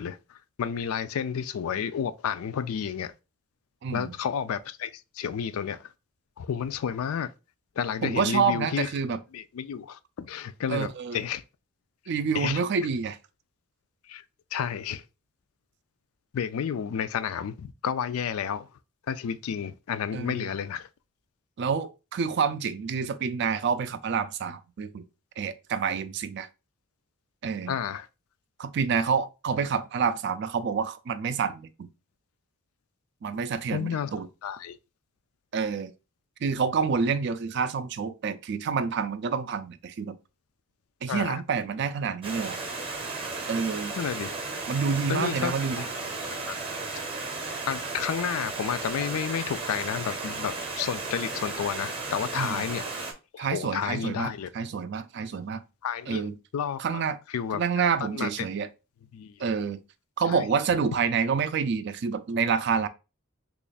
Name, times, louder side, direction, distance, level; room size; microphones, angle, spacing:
voice 1, 0.0-3.1 3.9-5.9 6.4-7.3 7.8-8.9 9.3-11.4 12.3-12.6 14.1-14.2 14.5-15.0 16.3-18.7 19.1-20.9 27.7-28.1 33.7-34.1 34.4-34.8 41.1-41.4 44.0-44.3 45.1-46.6 47.7-52.9 53.3-54.5 55.8-57.0 57.3-57.8 58.1-58.5 59.1-59.4 60.3-60.5, left 8 dB, 75° left, 0.3 m, -31 dB
voice 2, 3.8-4.1 8.0-9.2 10.7-11.2 12.1-13.2 20.1-20.5 21.6-25.0 25.4-26.5 27.4-27.7 28.6-31.9 33.2-34.3 35.5-35.9 36.4-40.2 41.0-42.6 43.5-43.9 44.7-45.9 52.3-52.6 53.4-55.6 56.1-56.3 56.8-57.2 57.5-58.7 59.4-59.8 60.2-62.9, right 6 dB, 50° right, 0.3 m, -28 dB
Stream, 42.2-53.1, right 3 dB, 25° right, 0.7 m, -34 dB
3.1 x 2.4 x 4.0 m
head